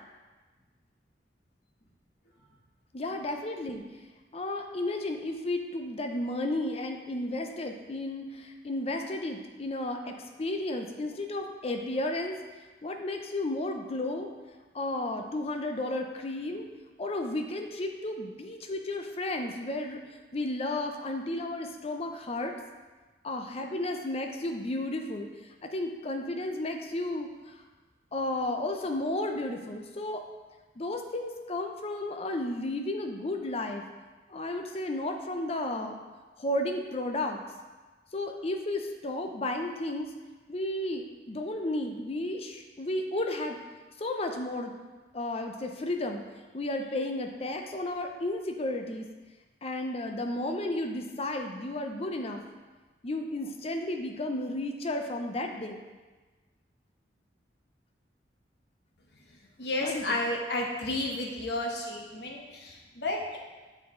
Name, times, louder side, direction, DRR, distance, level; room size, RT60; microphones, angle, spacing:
voice 1, 2.9-3.9 4.3-12.4 12.8-14.3 14.7-16.7 17.0-20.0 20.3-22.5 23.2-25.3 25.6-27.6 28.1-30.2 30.8-33.8 34.3-36.0 36.4-37.4 38.1-40.1 40.5-43.6 44.0-44.7 45.1-46.2 46.5-49.1 49.6-52.4 53.0-55.8 59.8-60.2, left 1 dB, 35° left, 4 dB, 0.6 m, -33 dB
voice 2, 59.6-63.4, left 2 dB, 65° left, -1 dB, 1.1 m, -32 dB
7.4 x 4.6 x 3.7 m, 1.3 s
head